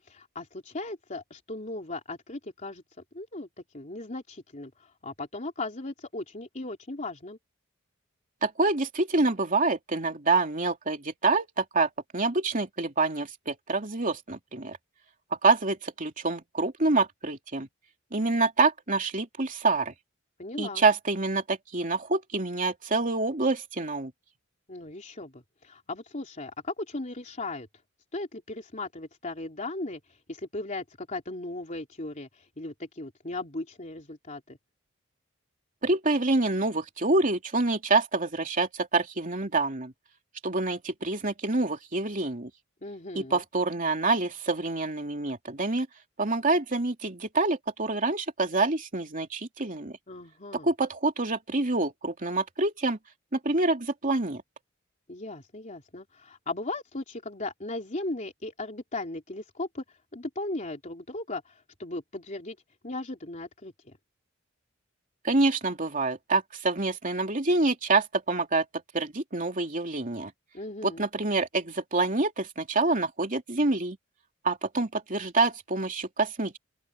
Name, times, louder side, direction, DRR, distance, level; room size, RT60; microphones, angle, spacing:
voice 1, 0.0-2.8 3.1-3.5 3.7-7.4 20.4-20.8 24.7-27.7 28.1-34.6 42.8-43.4 50.1-50.7 55.1-62.6 62.8-64.0 70.5-71.1, left 2 dB, 35° left, 3.4 m, -37 dB
voice 2, 8.4-14.8 15.4-17.7 18.1-19.9 20.6-24.1 35.8-39.9 40.4-42.5 43.1-45.9 46.2-50.0 50.6-53.0 53.3-54.4 65.2-68.7 68.9-70.3 70.8-74.0 74.4-76.6, right 3 dB, 40° right, 2.9 m, -26 dB
open air
head